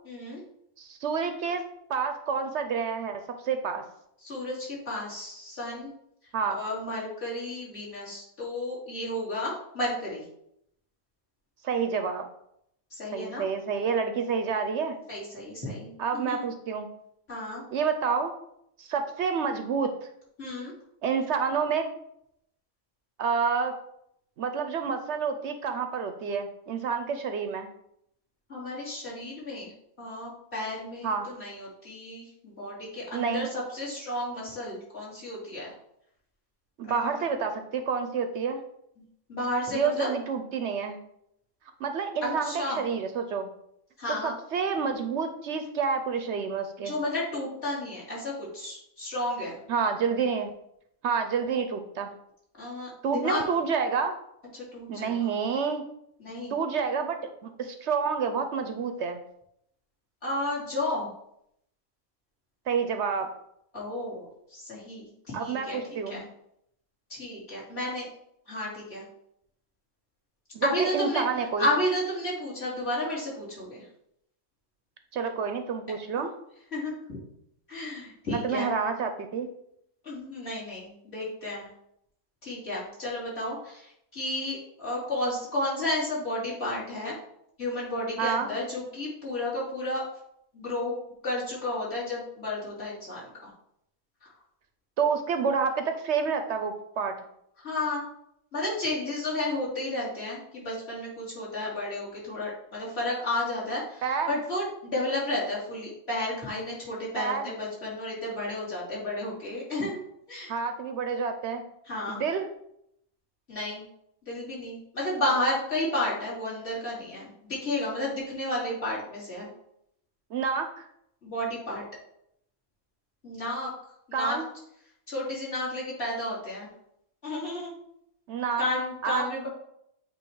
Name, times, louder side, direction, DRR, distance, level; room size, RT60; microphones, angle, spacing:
voice 1, 0.1-0.4 4.2-5.9 6.6-10.2 12.9-13.4 15.1-16.5 17.3-17.6 20.4-20.7 28.5-29.7 30.0-35.7 36.9-37.1 39.3-40.1 42.2-42.8 44.0-44.3 46.8-49.6 52.6-53.4 54.5-55.3 56.2-56.5 60.2-61.1 63.7-65.8 66.1-66.2 67.1-68.1 68.5-69.0 70.6-71.2 71.6-73.8 76.7-77.2 77.7-78.7 80.0-81.7 82.4-87.1 87.6-90.0 90.5-90.9 91.2-93.5 94.2-94.3 97.6-98.0 98.5-110.0 110.3-110.5 111.9-112.2 113.5-113.8 114.2-119.5 121.2-121.8 123.2-123.7 124.1-124.4 125.1-126.7 127.2-127.7 128.6-129.5, left 1 dB, 45° left, -8 dB, 3.1 m, -32 dB
voice 2, 0.8-1.6 1.9-3.8 6.3-6.6 11.6-12.2 13.1-15.0 16.0-16.9 17.7-18.3 18.8-20.1 21.0-21.9 23.2-23.8 24.4-27.7 31.0-31.3 33.1-33.5 36.8-38.6 39.7-41.0 41.8-43.5 44.2-47.0 49.7-50.5 51.0-52.1 53.0-54.2 54.9-55.8 56.5-59.2 62.7-63.3 65.3-66.2 70.5-71.7 75.1-76.3 78.3-79.5 88.2-88.5 95.0-97.2 104.0-104.4 107.2-107.5 110.5-111.6 112.1-112.5 120.3-120.9 124.1-124.5 128.3-128.6 129.0-129.3, right 6 dB, 65° right, 7 dB, 0.8 m, -29 dB
7.9 x 2.9 x 4.6 m, 0.74 s
omnidirectional pair, 1.4 m